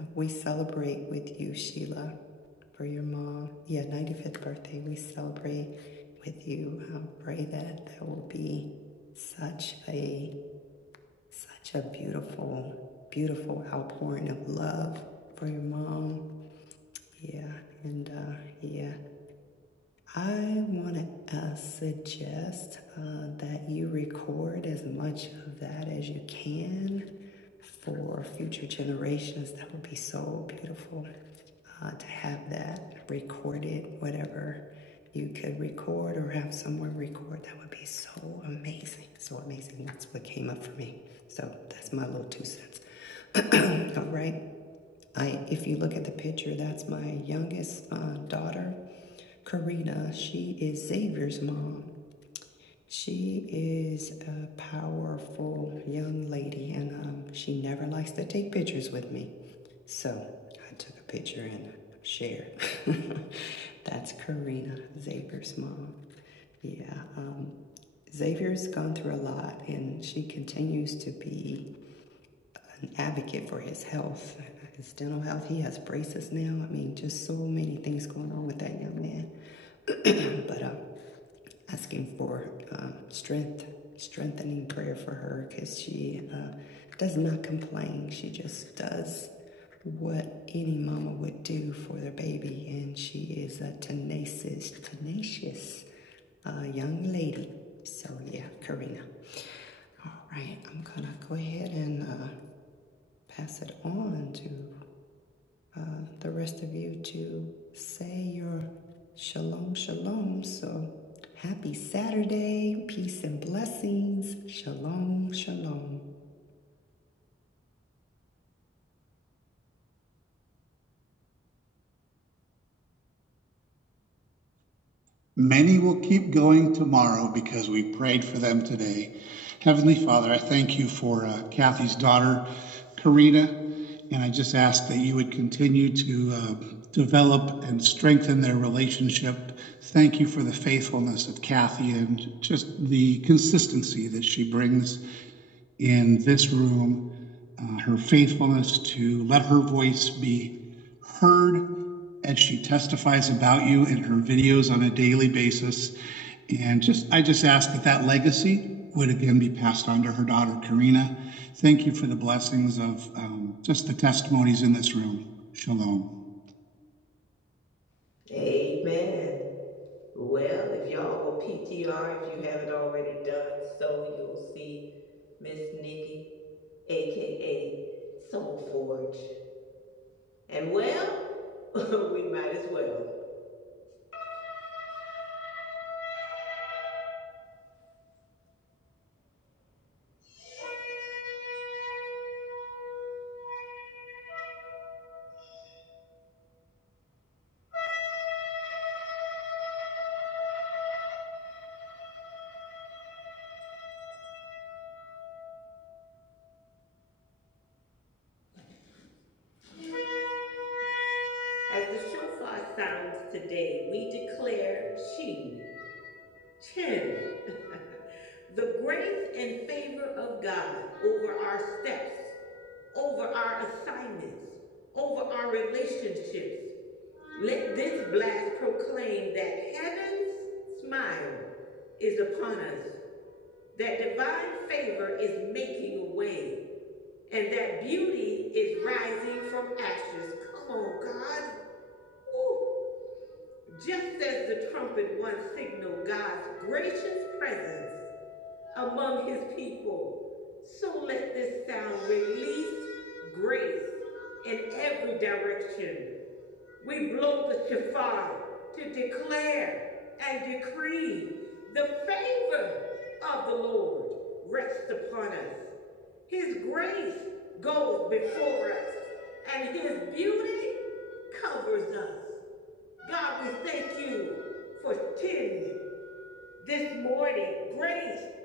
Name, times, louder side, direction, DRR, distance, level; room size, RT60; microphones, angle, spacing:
voice 1, 0.0-2.2 2.8-8.7 9.2-10.3 11.3-12.8 13.1-15.0 15.4-16.6 17.1-19.0 20.1-31.1 31.6-44.4 45.1-51.9 52.6-59.5 59.9-60.3 60.6-61.8 62.0-67.5 68.1-72.0 72.6-81.2 81.7-83.7 84.0-97.5 97.8-102.4 103.3-104.8 105.7-108.7 109.2-110.9 111.3-116.0, left 3 dB, 60° left, 9 dB, 0.5 m, -34 dB
voice 2, 125.4-133.5 133.8-145.3 145.8-147.0 147.6-150.5 151.0-151.6 152.2-158.6 158.9-165.2 165.6-166.0, right 4 dB, 45° right, 13 dB, 0.4 m, -23 dB
voice 3, 168.3-169.4 170.1-174.8 175.4-176.2 176.9-177.7 178.3-179.3 180.5-181.2 181.7-183.0 184.1-187.7 190.2-196.0 197.7-206.0 208.5-209.1 209.6-224.3 224.9-226.4 227.1-233.4 233.8-236.5 237.3-242.6 243.7-250.1 250.7-256.2 256.7-265.5 266.3-267.2 267.6-272.2 273.0-278.3, left 2 dB, 90° left, -1 dB, 1.3 m, -33 dB
13.5 x 4.7 x 6.0 m, 2.1 s
head